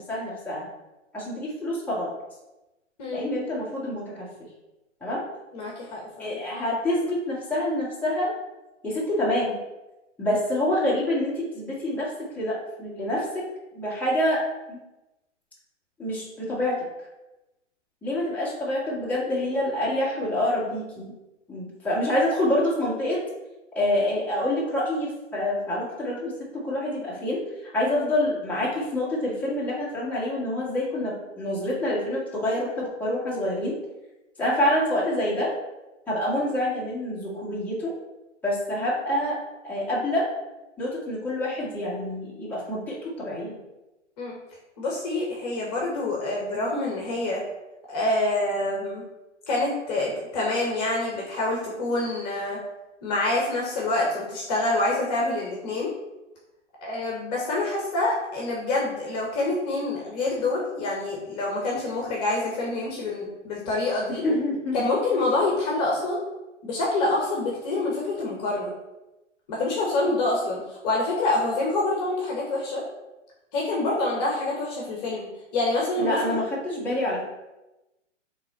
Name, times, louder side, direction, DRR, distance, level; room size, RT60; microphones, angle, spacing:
voice 1, 0.1-0.6 1.1-2.1 3.1-4.3 5.0-5.2 6.2-8.3 8.8-9.6 10.2-12.1 12.4-13.4 13.7-14.4 14.7-14.8 16.0-16.7 18.0-21.1 21.5-23.2 23.7-26.3 26.6-33.8 34.4-35.5 36.1-37.9 38.4-39.3 39.6-40.2 40.8-43.6 64.2-64.8 76.0-77.2, left 1 dB, 5° left, -7 dB, 1.7 m, -27 dB
voice 2, 5.5-6.4 44.2-44.4 44.8-47.4 47.9-49.0 49.5-52.6 53.0-55.9 56.8-64.2 64.7-66.2 66.6-68.7 69.5-72.8 73.5-76.4, left 2 dB, 35° left, -2 dB, 1.4 m, -26 dB
6.7 x 3.7 x 4.3 m, 1.0 s
figure-of-eight pair, 130°, 37 cm